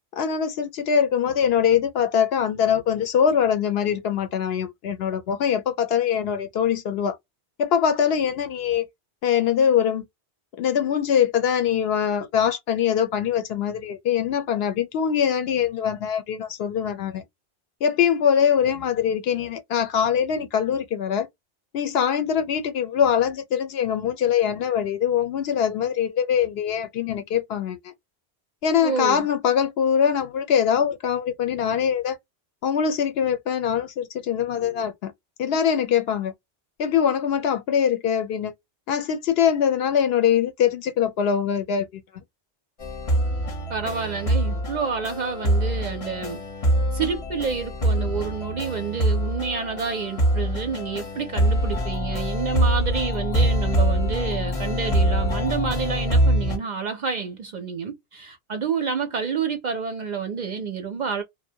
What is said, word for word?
அதனால சிரிச்சுட்டே இருக்கும்போது என்னோட இது பார்த்தாக்கா, அந்த அளவுக்கு வந்து சோர்வு அடைஞ்ச மாரி இருக்க மாட்டேன் நான். என் என்னோட முகம் எப்ப பார்த்தாலும் என்னுடைய தோழி சொல்லுவா. எப்ப பார்த்தாலும் என்ன நீ அ என்னது ஒரு என்னது மூஞ்சி இப்பதான் நீ வா வாஷ் பண்ணி ஏதோ பண்ணி வச்ச மாதிரி இருக்கு. என்ன பண்ண? அப்படி தூங்கி தாண்டி எழுந்து வந்தேன் அப்படின்னு நான் சொல்லுவேன் நானு. எப்பயும் போலவே ஒரே மாதிரி இருக்கே. நீ அ காலையில நீ கல்லூரிக்கு வர. நீ சாயந்தரம் வீட்டுக்கு இவ்ளோ அலைஞ்சு திரிஞ்சு எங்க மூஞ்சில எண்ணெய் வடியுது. உன் மூஞ்சில அது மாதிரி இல்லவே இல்லையே! அப்படின்னு என்ன கேட்பாங்க என்ன. ஏன்னா ஓ! காரணம் பகல் பூரா நான் முழுக்க ஏதாவது ஒரு காமெடி பண்ணி நானே ஏதா அவங்களும் சிரிக்க வைப்பேன். நானும் சிரிச்சுட்டு இந்த மாதிரி தான் இருப்பேன். எல்லாரும் என்ன கேட்பாங்க. "எப்படி உனக்கு மட்டும் அப்படியே இருக்கு?" அப்படின்னு. நான் சிரிச்சுட்டே இருந்ததுனால என்னோட இது தெரிஞ்சுக்கல போல உங்களுக்கு அப்படின்னு. பரவால்லங்க. இவ்ளோ அழகா வந்து அந்த சிரிப்பில இருக்கும் அந்த ஒரு நொடி வந்து உண்மையானதா என்றது நீங்க எப்படி கண்டுபிடிப்பீங்க? எந்த மாதிரி வந்து நம்ம வந்து கண்டறியலாம்? அந்த மாதிரிலாம் என்ன பண்ணீங்கன்னா, அழகா என்கிட்ட சொன்னீங்க. அதுவும் இல்லாம கல்லூரி பருவங்கள்ல வந்து நீங்க ரொம்ப அழ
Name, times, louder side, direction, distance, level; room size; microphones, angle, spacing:
voice 1, 0.1-7.2 7.6-8.9 9.2-10.0 10.6-17.2 17.8-21.3 21.7-27.8 28.6-32.2 32.6-35.1 35.4-36.3 36.8-38.5 38.9-42.0, left 8 dB, 70° left, 0.8 m, -23 dB
voice 2, 28.8-29.3 43.7-46.4 46.9-61.2, right 5 dB, 55° right, 0.5 m, -29 dB
sound 1, 42.8-56.6, right 1 dB, 35° left, 0.7 m, -24 dB
2.6 x 2.1 x 2.7 m
omnidirectional pair, 1.1 m